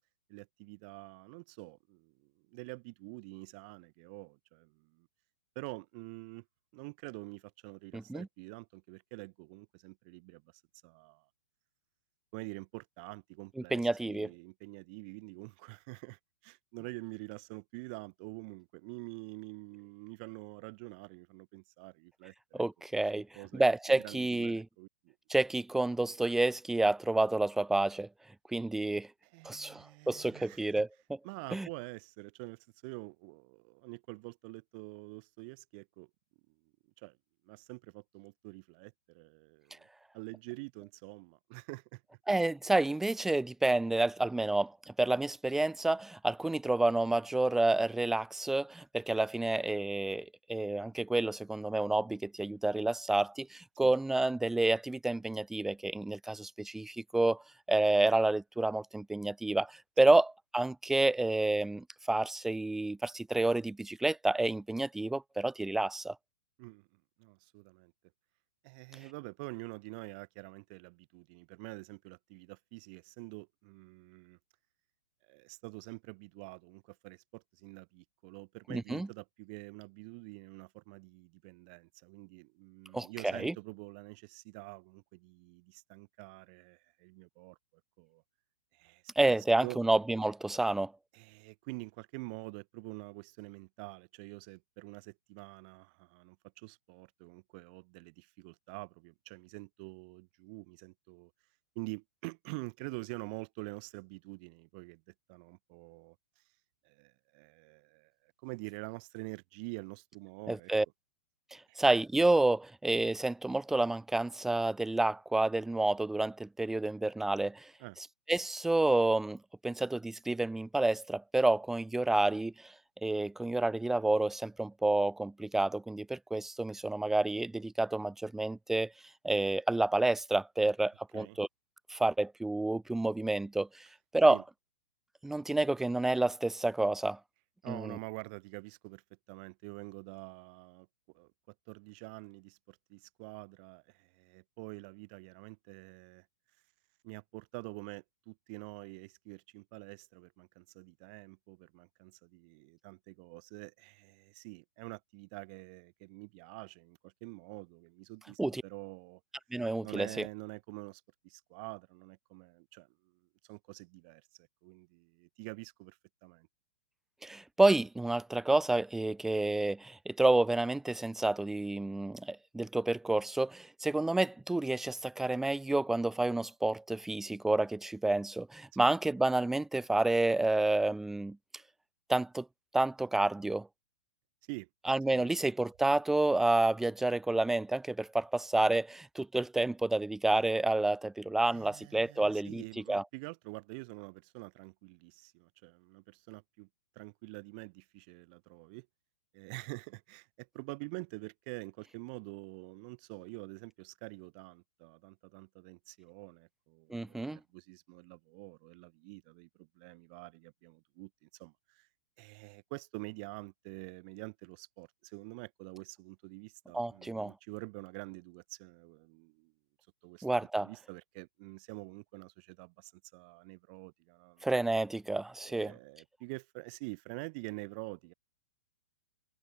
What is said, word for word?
delle attività, non so, mhmm, delle abitudini sane che ho, cioè, mhmm, però, mhmm, non credo mi facciano rilassare Mh-mh. più di tanto, anche perché leggo comunque sempre libri abbastanza, come dire, importanti, Impegnativi. complessi, impegnativi, quindi comunque non è che mi rilassano più di tanto, o comunque mi mi mi mi fanno ragionare, mi fanno pensare, riflettere, ecco, su Okay. cose Beh, c'è grandi, chi ecco, quindi c'è chi con Dostoevskij ha trovato la sua pace, quindi posso posso Eh, capire. ma può essere, cioè nel senso io o ogni qualvolta ho letto Dostoevskij, ecco, mhmm, cioè m'ha sempre fatto molto riflettere, alleggerito insomma. Eh, sai invece dipende, al almeno per la mia esperienza, alcuni trovano maggior relax, perché alla fine è è anche quello secondo me un hobby che ti aiuta a rilassarti, Sì, con delle attività impegnative che in nel caso specifico, ehm, era la lettura molto impegnativa. Però anche, ehm, farsi farsi tre ore di bicicletta è impegnativo, però ti rilassa. mh, mh, no assolutamente. Eh, vabbè poi ognuno di noi ha chiaramente delle abitudini. Per me ad esempio l'attività fisica essendo, mhmm, ehm, stato sempre abituato comunque a fare sport sin da piccolo, per me è Mh-mh. diventata più che un'abitudine una forma di dipendenza, quindi, mhmm, io sento Okay. proprio la necessità comunque di di stancare il mio corpo, ecco, e Ed è anche spesso un hobby molto sano. e quindi in qualche modo è proprio una questione mentale, cioè io se per una settimana ah, non faccio sport, comunque ho delle difficoltà proprio, cioè mi sento giù, mi sento, quindi credo siano molto le nostre abitudini poi che dettano un po', ehm, come dire, la nostra energia, il nostro È umore, ve ecco. Sai, io, ehm, sento molto la mancanza dell'acqua, del nuoto durante il periodo invernale. Eh, Spesso, mhmm, ho pensato di iscrivermi in palestra, però con gli orari ehm, con gli orari di lavoro è sempre un po' complicato, quindi per questo mi sono magari dedicato maggiormente, ehm, alla palestra per okay. appunto fare più più movimento. Però Sì. non ti nego che non è la stessa cosa. No, no, Mhmm, ma guarda ti capisco perfettamente. Io vengo da qua quattordici anni di sport di squadra e poi la vita chiaramente mi ha portato come tutti noi a iscriverci in palestra per mancanza di tempo, per mancanza di tante cose. Eh, sì, è un'attività che che mi piace in qualche modo, che mi soddisfa, utile, però almeno è non utile, sì. è non è come uno sport di squadra, non è come, cioè, mhmm, son cose diverse, ecco, quindi ti capisco perfettamente. Poi un'altra cosa, ehm, che, ehm, trovo veramente sensato di mhmm, ehm, del tuo percorso, secondo me tu riesci a staccare meglio quando fai uno sport fisico, ora che ci penso, ma Sì. anche banalmente fare, ehm, tanto tanto cardio. Sì, Almeno sì, lì sei portato a viaggiare con la mente, anche per far passare tutto il tempo da dedicare al tapis roulant, alla cicletta o eh, sì, ma all'ellittica. più che altro guarda io sono una persona tranquillissima, cioè una persona più tranquilla di me è difficile la trovi, e e probabilmente perché in qualche modo, non so, io ad esempio scarico tanta, tanta, tanta tensione, ecco, del Mh-mh. nervosismo del lavoro, della vita, dei problemi vari che abbiamo tutti, insomma. Ehm, questo mediante mediante lo sport. Secondo me, ecco, da questo punto di vista, mhmm, Ottimo. ci vorrebbe una grande educazione, uhm, sotto questo punto di Guarda, vista perché, mhmm, siamo comunque una società abbastanza nevrotica, no, frenetica, sì. ehm, più che fre sì, frenetica e nevrotica.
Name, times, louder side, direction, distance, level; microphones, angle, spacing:
voice 1, 0.3-5.1 5.5-6.4 6.7-10.5 10.8-11.3 12.3-22.6 22.9-23.0 23.3-23.6 23.9-25.1 29.2-30.7 31.2-36.1 36.5-36.6 37.0-37.2 37.4-39.9 40.1-42.0 53.8-53.9 66.6-67.9 68.6-74.4 75.3-87.6 88.0-88.2 88.7-89.4 89.6-89.8 91.1-101.3 101.7-105.0 105.3-106.1 106.8-110.7 111.7-111.8 117.8-118.0 131.1-131.4 134.3-134.4 137.6-139.0 139.3-140.9 141.1-141.3 141.7-146.3 147.0-159.2 159.8-163.1 163.5-166.5 178.8-178.9 184.5-184.7 185.1-185.3 191.5-196.7 196.9-198.9 199.3-211.9 212.2-219.5 220.0-220.3 220.6-224.5 225.4-228.1, right 30 dB, 45° right, 6.6 m, -47 dB
voice 2, 7.9-8.3 13.7-14.3 22.5-23.2 23.5-24.6 25.3-28.1 28.5-29.1 29.4-31.2 31.5-31.7 42.3-57.4 57.7-66.1 78.7-79.1 82.9-83.5 89.2-90.9 110.5-110.8 111.5-117.7 118.3-122.7 123.0-128.9 129.2-131.5 131.9-133.9 134.1-134.4 135.2-137.2 137.7-138.0 158.4-158.6 159.5-160.3 167.2-181.4 182.1-182.5 182.7-183.7 184.9-192.6 192.9-193.0 206.9-207.4 216.7-217.3 220.2-220.7 224.4-225.7, right 2 dB, 5° right, 1.0 m, -29 dB
hypercardioid pair, 135°, 7 cm